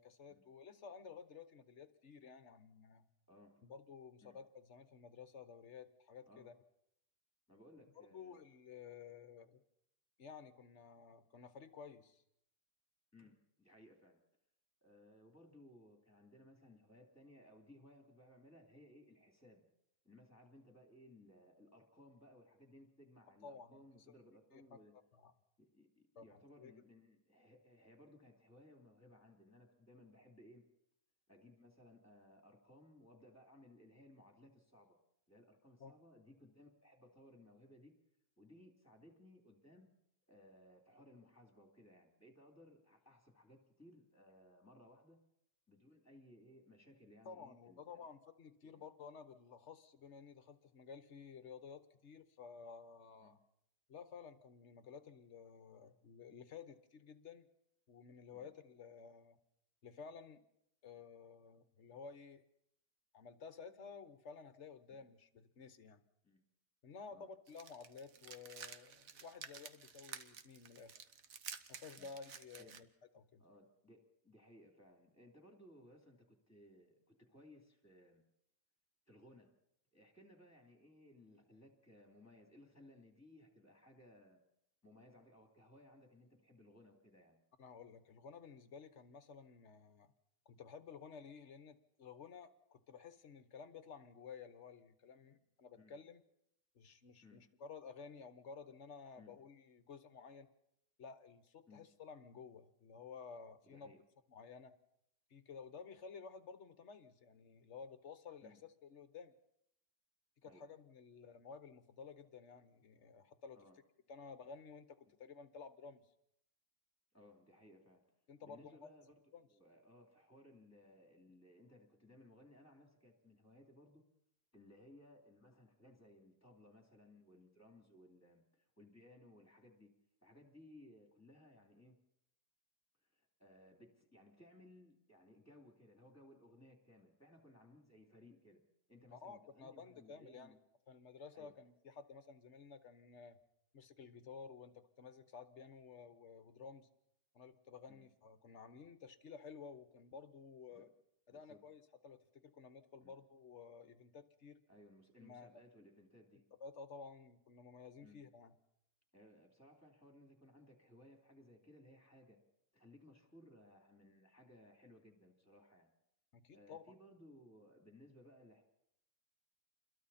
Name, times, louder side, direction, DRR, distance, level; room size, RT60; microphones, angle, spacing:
voice 1, 0.0-3.1 3.6-6.5 8.0-9.6 10.2-12.2 23.4-23.8 24.5-24.6 25.1-25.3 26.2-26.3 26.6-26.7 35.8-35.9 47.2-53.4 53.9-57.5 57.9-59.4 59.8-60.4 60.8-62.4 63.1-66.0 66.8-71.0 71.7-72.9 73.1-73.4 87.6-90.1 90.4-96.2 96.7-100.5 101.0-103.9 104.3-104.7 105.3-109.3 110.4-113.6 114.1-116.1 118.3-118.9 119.3-119.5 139.1-140.5 140.9-143.4 143.7-146.9 147.3-150.9 151.3-154.6 155.2-155.5 156.6-158.5 166.3-166.8, left 5 dB, 50° left, 11 dB, 1.3 m, -54 dB
voice 2, 3.3-3.6 4.2-4.4 6.3-6.5 7.5-8.4 13.1-14.2 14.8-19.6 20.0-24.9 25.6-30.7 31.3-35.0 35.3-37.9 38.4-39.9 40.3-45.2 45.7-48.1 48.6-48.9 53.2-53.3 55.8-55.9 58.3-58.5 64.9-65.0 66.2-66.4 67.1-67.3 72.0-72.1 72.6-72.8 73.4-78.2 79.1-79.5 79.9-84.4 84.8-87.4 95.8-95.9 97.2-97.4 99.2-99.3 101.7-101.8 103.6-104.0 108.4-108.6 110.4-110.7 113.5-113.8 117.1-118.0 118.4-119.1 119.5-124.0 124.5-129.9 130.2-131.9 133.1-138.6 138.9-140.6 141.3-141.5 147.9-148.0 150.7-150.9 151.3-151.6 153.0-153.1 154.7-156.4 158.0-158.2 159.1-162.4 162.7-165.9 166.5-168.6, left 1 dB, 10° left, 2 dB, 3.1 m, -62 dB
sound 1, 67.5-72.8, right 7 dB, 60° right, 1.4 m, -52 dB
28.5 x 22.0 x 4.3 m, 0.78 s
omnidirectional pair, 1.7 m